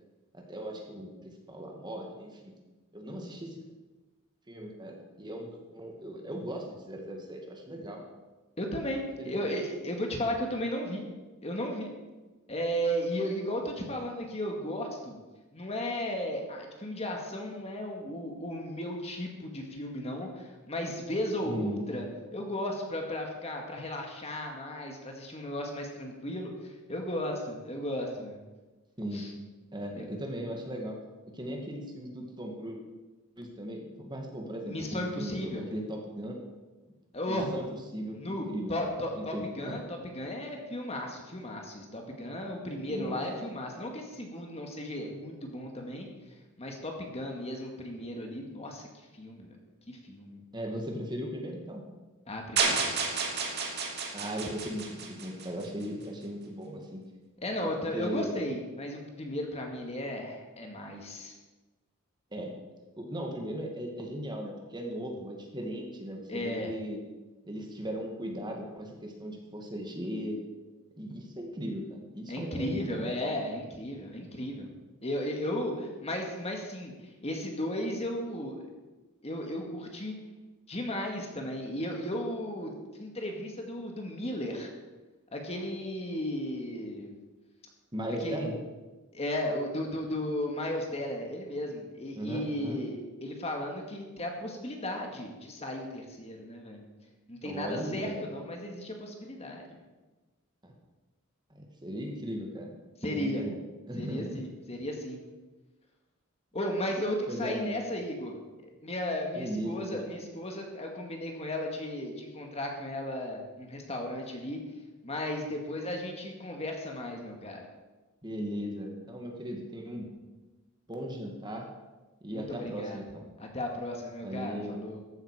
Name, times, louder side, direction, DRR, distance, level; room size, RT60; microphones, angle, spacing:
voice 1, 0.3-2.5 2.9-3.6 4.5-8.0 9.2-9.8 10.2-10.3 21.4-21.8 29.0-29.2 29.7-31.0 31.3-32.8 33.4-36.4 36.8-36.9 37.3-37.7 37.9-38.7 39.1-39.8 42.9-43.2 50.5-51.8 54.1-57.0 57.9-58.4 62.3-62.5 63.0-67.0 67.5-70.4 71.0-73.2 87.9-88.6 92.1-92.8 97.4-98.2 100.6-100.7 101.5-102.7 103.0-103.6 103.9-104.4 107.3-107.7 109.4-110.1 118.2-120.1 120.9-121.7 122.2-123.3 124.2-124.8, equal, 20° right, 1 dB, 2.1 m, -37 dB
voice 2, 8.6-11.1 11.4-11.9 12.5-15.2 15.5-22.1 22.3-28.4 29.1-29.3 29.9-30.1 34.7-35.7 37.1-37.5 38.1-39.8 40.1-46.1 46.6-48.9 49.2-49.5 49.9-50.4 52.3-52.8 54.7-54.8 57.4-61.3 66.3-66.7 72.3-74.7 75.0-78.6 79.2-80.2 80.7-82.7 83.0-84.7 85.3-87.1 88.2-88.4 89.1-96.9 97.3-99.8 103.0-103.4 104.0-105.2 106.5-108.3 108.8-114.6 115.0-117.6 122.3-123.0 123.4-125.0, left 1 dB, 30° left, 1 dB, 2.0 m, -35 dB
sound 1, 52.6-55.8, right 4 dB, 50° right, 2.6 m, -31 dB
14.5 x 12.0 x 5.0 m, 1.2 s
head